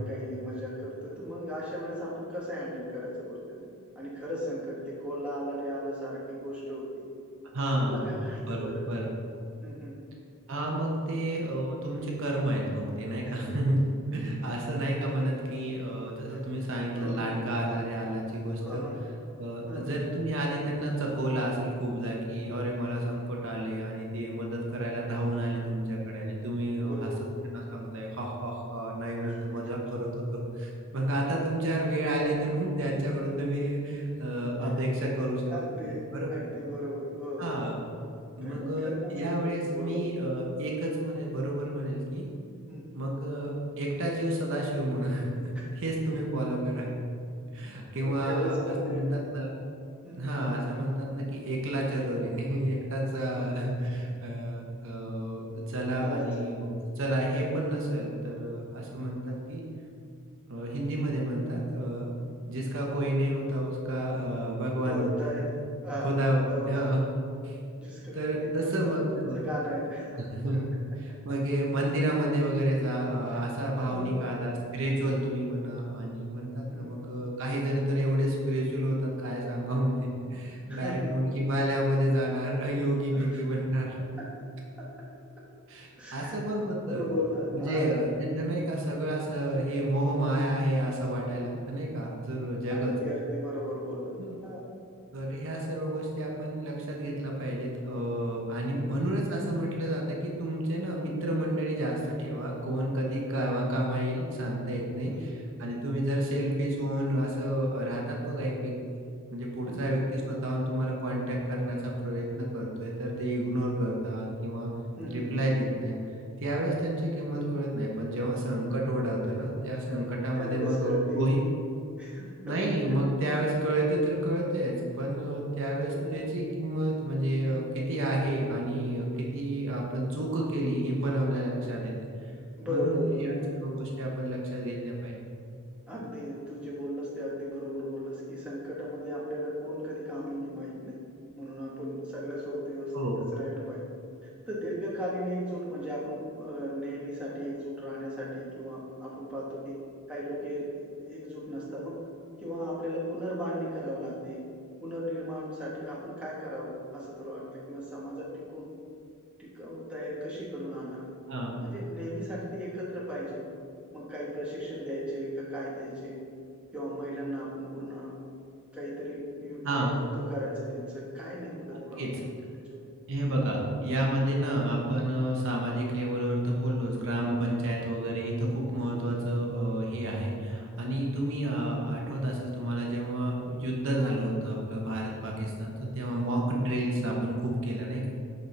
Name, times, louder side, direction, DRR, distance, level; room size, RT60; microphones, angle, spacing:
voice 1, 0.0-3.7 3.9-6.9 7.9-8.8 9.6-10.0 13.5-13.6 16.3-16.4 16.9-17.3 18.6-19.0 19.6-20.0 26.8-27.2 29.2-29.4 35.5-36.0 36.3-37.5 38.4-39.3 39.6-40.0 42.3-42.4 42.7-42.9 45.5-45.6 48.0-49.2 50.0-50.3 53.3-53.6 56.0-56.3 58.8-58.9 59.3-59.4 64.8-65.5 65.8-66.2 66.4-66.9 67.8-69.0 69.3-70.1 73.3-73.4 73.8-74.3 76.7-77.1 80.7-81.2 83.1-83.2 83.8-84.3 84.8-84.9 86.0-86.4 86.9-87.9 92.7-94.2 94.4-94.6 98.7-98.9 105.1-105.3 109.6-109.8 115.0-115.3 120.4-121.2 122.0-122.6 123.2-123.3 125.9-126.2 132.6-133.4 135.9-141.0 141.4-142.9 143.3-143.9 144.5-149.8 150.1-152.0 152.4-154.4 154.8-158.7 159.4-161.1 161.6-163.5 163.9-166.2 166.7-168.2 168.7-169.9 170.1-172.1 172.7-172.8 178.8-179.0 186.4-186.5, equal, 5° right, -6 dB, 1.2 m, -36 dB
voice 2, 7.5-8.2 8.5-9.1 10.5-13.8 14.1-18.8 19.4-27.1 27.5-35.4 35.8-36.5 37.4-37.8 38.4-42.3 42.9-46.9 47.5-49.5 50.1-56.6 57.0-59.6 60.5-62.1 62.5-65.6 66.0-67.0 67.4-67.6 68.1-69.4 70.1-84.0 85.7-87.1 87.5-92.9 94.2-94.4 95.1-108.7 109.3-114.7 115.1-116.0 116.4-121.4 122.4-131.9 132.7-135.2 142.9-143.2 161.3-161.6 169.6-170.0 172.0-172.1 173.1-188.1, right 1 dB, 60° right, -1 dB, 0.9 m, -30 dB
6.6 x 5.3 x 3.3 m, 2.3 s
head